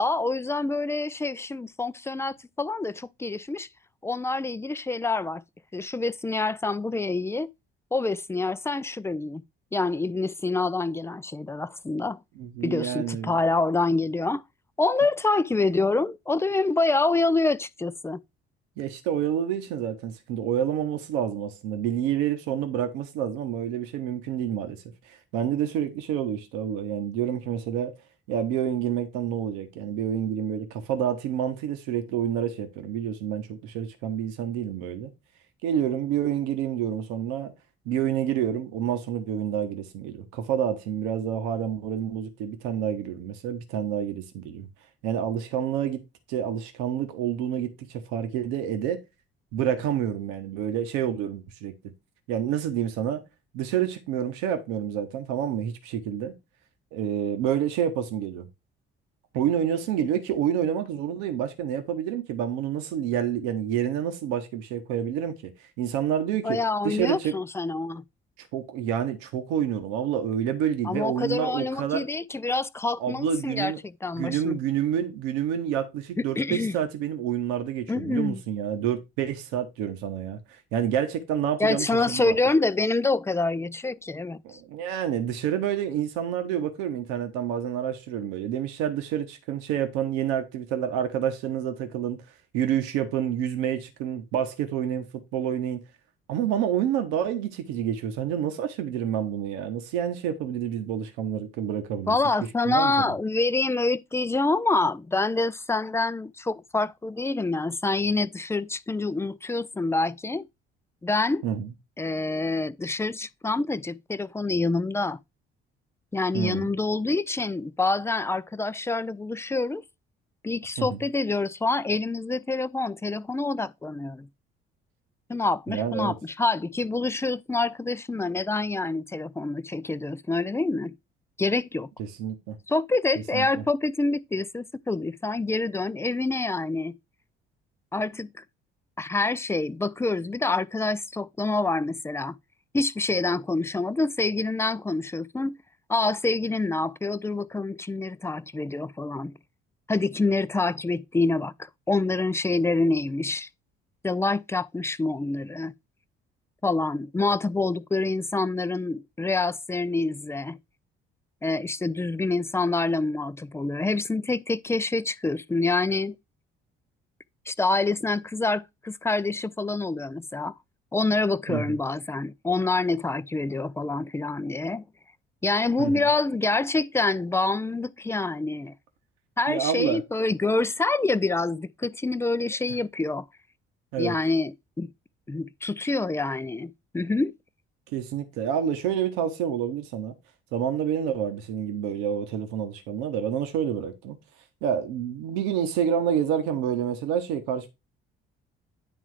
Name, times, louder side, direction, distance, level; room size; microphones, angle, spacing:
voice 1, 0.0-3.7 4.0-5.4 5.7-7.5 7.9-9.4 9.7-12.2 12.6-14.4 14.8-18.2 66.4-68.0 70.8-73.7 74.0-74.6 76.4-76.8 77.9-78.4 81.6-84.4 102.1-110.4 111.0-111.4 112.0-115.2 116.1-119.8 120.4-124.3 125.3-130.9 131.4-131.9 132.7-136.9 137.9-138.3 139.0-142.3 142.7-145.5 145.9-149.3 149.9-153.5 154.0-155.7 156.6-160.6 161.4-166.2 167.5-170.5 170.9-174.8 175.4-178.7 179.4-183.2 184.0-184.9 185.3-187.3, left 3 dB, 10° left, 0.5 m, -26 dB
voice 2, 12.4-13.3 18.8-27.9 28.3-35.1 35.6-37.5 37.8-44.7 45.0-46.0 46.3-49.0 49.5-51.7 52.3-53.2 53.5-56.3 56.9-58.5 59.3-65.5 65.8-66.6 66.8-67.3 68.5-72.1 73.0-73.8 74.2-80.4 80.7-82.4 84.4-92.2 92.5-95.0 95.3-95.8 96.3-102.2 102.7-103.1 111.4-111.7 116.3-116.7 120.8-121.0 125.7-126.1 132.2-132.6 133.3-133.6 171.5-171.7 175.8-176.0 179.5-180.0 183.9-184.2 187.9-190.1 190.5-194.2 194.6-197.7, right 9 dB, 70° right, 1.2 m, -28 dB
10.0 x 3.7 x 4.8 m
hypercardioid pair, 50°, 30 cm